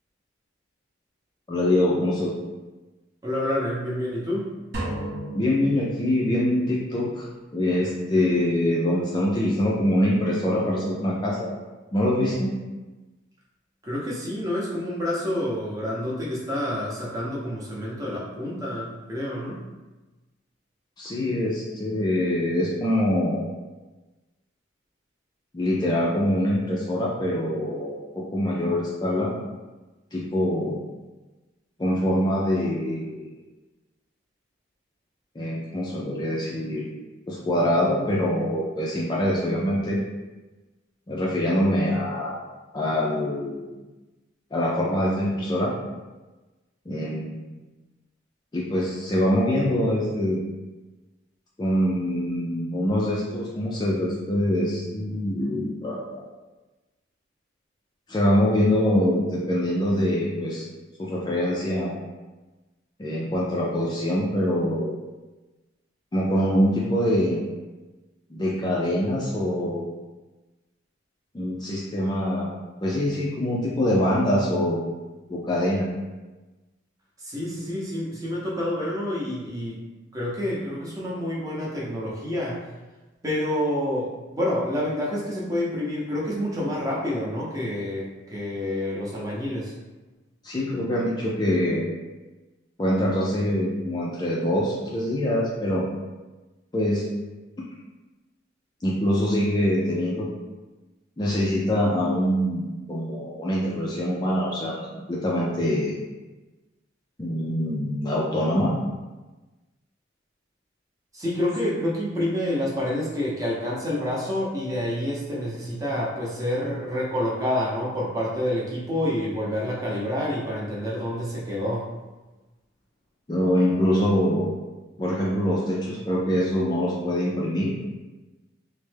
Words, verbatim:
Hola Diego, ¿cómo estás? Hola, hola, Naim, bien, bien. ¿Y tú? Bien, bien, aquí viendo un TikTok, este, donde están utilizando como una impresora para hacer una casa. ¿No lo has visto? Creo que sí, ¿no? Es como un brazo grandote que está sacando como cemento de la punta, creo, ¿no? Sí, este, es como literal como una impresora, pero un poco mayor escala, tipo con forma de, eh, ¿cómo se podría decir? Pues cuadrada, pero pues sin paredes, obviamente, refiriéndome a, al- a la forma de esta impresora. em, y pues se va moviendo este, con unos de estos, ¿cómo se les puede decir? Ah, se va moviendo dependiendo de pues su referencia en cuanto a la posición, pero como con un tipo de, de cadenas o un sistema, pues sí, sí, como un tipo de bandas o, o cadena. Sí, sí, sí, sí, sí me ha tocado verlo y, y creo que, creo que es una muy buena tecnología. Pero bueno, la ventaja es que se puede imprimir, creo que es mucho más rápido, ¿no? Que, que los albañiles. Sí, creo que han dicho que pueden tardarse como entre dos o tres días, pero pues incluso sigue teniendo, necesita aún como una intervención humana, o sea, no es completamente mm, autónoma. Sí, creo que, creo que imprime las paredes que, que alcanza el brazo y de ahí este necesita pues ser recolocada, ¿no? Por parte del equipo y volverla a calibrar y para entender dónde se quedó. O incluso, por ejemplo, los techos, creo que eso no los puede imprimir.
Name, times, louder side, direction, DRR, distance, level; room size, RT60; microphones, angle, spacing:
voice 1, 1.5-2.3 5.3-11.5 11.9-12.5 21.0-23.4 25.5-27.9 28.3-29.3 30.1-30.7 31.8-33.4 35.4-36.8 37.3-40.0 41.1-42.3 42.7-43.8 44.5-45.7 46.9-47.4 48.5-50.4 51.6-56.2 58.1-60.6 61.0-62.0 63.0-65.0 66.1-67.4 68.3-69.8 71.3-72.5 72.8-74.8 75.3-75.9 90.4-91.8 92.8-95.8 96.7-97.1 98.8-100.3 101.2-106.0 107.2-108.8 123.3-124.5 125.0-127.7, left 1 dB, 20° left, -5 dB, 0.3 m, -24 dB
voice 2, 3.2-4.4 13.8-19.6 77.2-79.8 80.1-82.7 83.2-89.7 111.1-121.9, left 1 dB, 15° right, -6 dB, 0.6 m, -28 dB
sound 1, 4.7-6.5, right 1 dB, 65° right, 0.9 m, -34 dB
3.2 x 2.1 x 3.2 m, 1.2 s
head